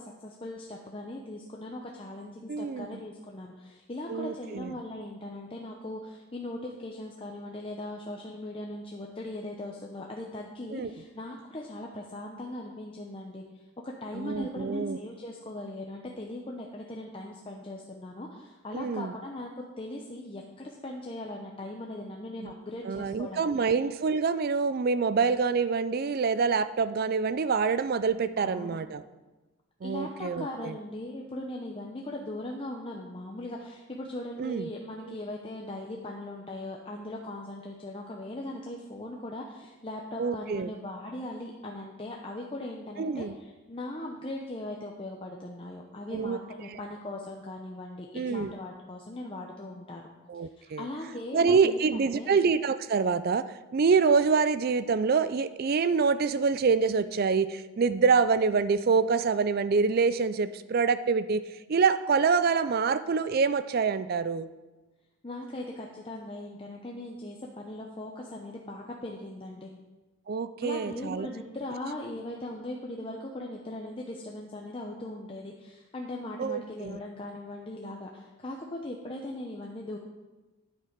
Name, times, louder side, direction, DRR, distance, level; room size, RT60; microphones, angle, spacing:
voice 1, 0.0-13.4 13.8-23.7 28.4-28.8 29.8-50.1 50.3-52.3 65.2-69.7 70.6-80.0, left 1 dB, 25° left, 0 dB, 0.7 m, -39 dB
voice 2, 2.5-2.9 4.1-4.7 10.7-10.9 14.1-15.0 18.7-19.1 22.4-22.5 22.9-29.0 29.8-30.7 34.4-34.7 35.0-35.2 40.2-40.7 43.0-43.3 46.1-46.4 48.1-48.5 50.3-50.9 51.3-53.4 53.7-61.4 61.7-64.5 70.3-71.3 76.4-77.0, right 5 dB, 45° right, 14 dB, 0.4 m, -26 dB
9.5 x 7.6 x 5.1 m, 1.2 s
head